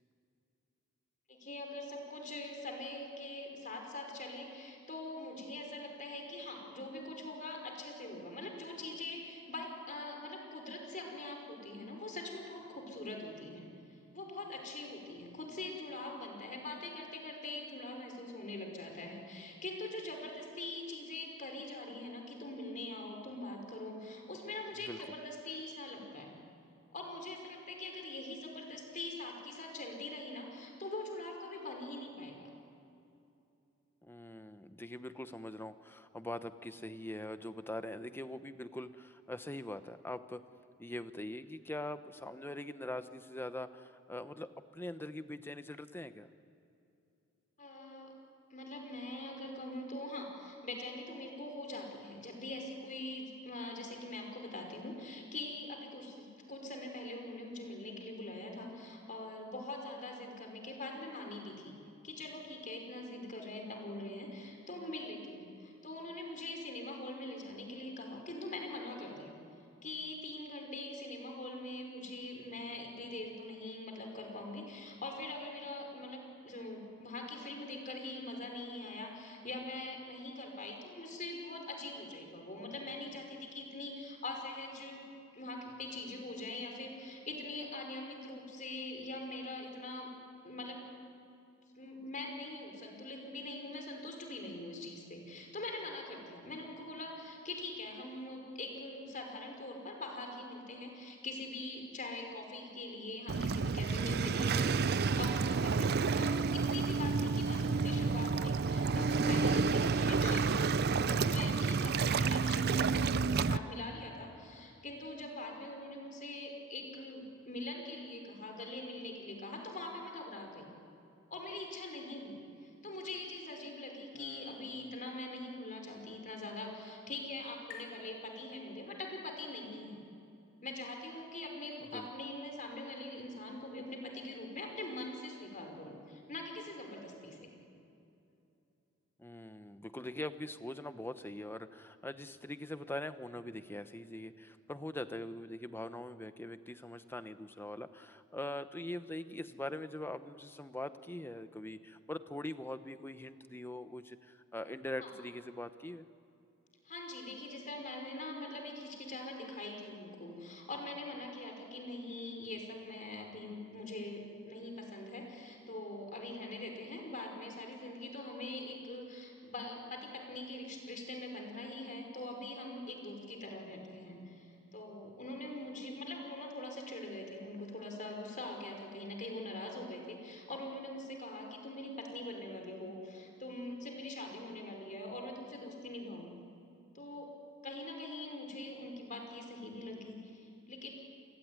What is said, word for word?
देखिए, अगर सब कुछ समय के साथ-साथ चले, तो मुझे ऐसा लगता है कि हाँ, जो भी कुछ होगा अच्छे से होगा। मतलब जो चीज़ें बाय अ, मतलब कुदरत से अपने आप होती हैं ना, वो सच में बहुत खूबसूरत होती हैं। वो बहुत अच्छी होती है, खुद से एक जुड़ाव बनता है, बातें करते-करते एक जुड़ाव महसूस होने लग जाता है। किंतु जो ज़बरदस्ती चीज़ें करी जा रही हैं ना कि तुम मिलने आओ, तुम बात करो, उसमें ना मुझे एक बिल्कुल। ज़बरदस्ती सा लगता है। और मुझे ऐसा लगता है कि अगर यही ज़बरदस्ती साथ के साथ चलती रही ना, तो वो जुड़ाव कभी बन ही नहीं पाएगा। हुँ, देखिए बिल्कुल समझ रहा हूँ। अब बात आपकी सही है और जो बता रहे हैं देखिए वो भी बिल्कुल अ, सही बात है। आप ये बताइए कि क्या आप सामने वाले की नाराज़गी से ज़्यादा अ, मतलब अपने अंदर की बेचैनी से डरते हैं क्या? अ, मतलब मैं अगर कहूँ तो हाँ, बेचैनी तो मेरे को हो जाती है। जब भी ऐसी कोई अ, जैसे कि मैं आपको बताती हूँ कि अभी कुछ कुछ समय पहले उन्होंने मुझे मिलने के लिए बुलाया था और बहुत ज़्यादा ज़िद करने के बाद मैं मानी भी थी कि चलो ठीक है, इतना ज़िद कर रहे हैं, इतना बोल रहे हैं, तो मिल लेती हूँ। तो उन्होंने मुझे सिनेमा हॉल में ले जाने के लिए कहा, किंतु मैंने मना कर दिया कि तीन घंटे सिनेमा हॉल में मुझे मैं इतनी देर तो नहीं मतलब कर पाऊँगी और फिर अगर मेरा मतलब जो वहाँ की फ़िल्म देखकर ही मज़ा नहीं आया या मैं नहीं कर पाई तो मुझसे बहुत अजीब हो जाएगा वो। मतलब मैं नहीं चाहती थी कि इतनी असहज वहाँ की पे चीज़ें हो जाएँ या फिर इतनी अनियमित रूप से या मेरा इतना मतलब उम, मैं नहीं हूँ, संतुलित भी नहीं हूँ, मैं संतुष्ट भी नहीं हूँ इस चीज़ से। तो मैंने मना कर दिया। मैंने उनको बोला कि ठीक है, हम एक साधारण तौर पर बाहर ही मिलते हैं, किसी भी चाय, कॉफ़ी के लिए हम किसी भी कैफ़े में मिल लेंगे और वहाँ पर बात कर लेंगे। बस इतनी सी बात थी कि बस हमने शुरुआत में अ, मैंने उनसे उनसे बोल दिया था कि मैं नहीं कर पाऊँगी और मैंने उनसे हाथ मिला लिया था। किंतु जब बाद में उन्होंने मुझसे एक मिलन के लिए कहा, गले मिलने के लिए कहा, तो वहाँ पे मैं घबरा गई। और मेरी इच्छा नहीं हुई। तो मुझे ये चीज़ अजीब लगी कि अभी इतना मैं नहीं खुलना चाहती, इतना ज़्यादा ठीक है, आप होने वाले पति हैं मेरे बट अभी पति नहीं हैं। मैं चाहती हूँ कि अपने बिल्कुल। अपने मैं सामने वाले इंसान को भी अपने पति के रूप में अपने मन से स्वीकार करूँ, ना कि किसी ज़बरदस्ती से। हुँ, बिल्कुल देखिए आपकी सोच ना बहुत सही है और अ, जिस तरीके से बता रहे हैं होना भी देखिए ऐसे ही चाहिए। पर हो जाता है कभी-कभी देखिए भावनाओं में बह के व्यक्ति समझता नहीं दूसरा वाला। अ, तो ये बताइए कि इस बारे में जब आपने उनसे संवाद की है कभी और थोड़ी बहुत भी कोई हिंट दी हो, कुछ अ, इनडायरेक्ट हाँ। तरीके से बात की है? हाँ जी, देखिए जिस तरह मैंने ना मतलब एक हिचकिचाहट दिखाई थी उनको और मैंने मना किया था कि नहीं ये सब मैं अभी मुझे नहीं पसंद है, तो अभी रहने देते हैं, बाद में सारी ज़िंदगी तो हमें एक ब पति-पत्नी के रिश रिश्ते में बंधना ही है, तो अभी हम एक दोस्त की तरह रहते हैं। तो उन्होंने मुझे मतलब वो ना थोड़ा-सा चिढ़ गए थे, उनको थोड़ा-सा गुस्सा आ गया था, कहीं न कहीं वो नाराज़ हो गए थे और उन्होंने मुझसे कहा कि तुम मेरी पत्नी बनने वाली हो, तुमसे मेरी शादी होने वाली है और मैं तुमसे दोस्ती निभाऊँगा। तो कहीं न कहीं मुझे उनकी बात ये सही भी लगी। लेकिन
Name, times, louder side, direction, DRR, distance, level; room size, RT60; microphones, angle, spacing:
voice 1, 1.3-13.7 14.1-26.4 26.9-32.5 47.6-48.1 48.5-61.8 62.0-69.4 69.8-85.0 85.3-90.1 90.4-90.8 91.8-120.7 121.3-130.0 130.6-137.5 155.0-155.1 156.9-186.3 186.9-187.3 187.6-190.9, left 2 dB, 40° left, 3 dB, 5.2 m, -43 dB
voice 2, 24.7-25.1 34.0-40.4 40.8-46.3 124.2-124.9 131.9-132.1 139.2-156.1, left 1 dB, 10° left, 11 dB, 0.9 m, -43 dB
Waves surf, 103.3-113.6, right 4 dB, 50° right, 0.5 m, -30 dB
sound 1, 125.4-129.1, left 6 dB, 60° left, 5.5 m, -57 dB
29.0 x 20.5 x 9.6 m, 2.6 s
head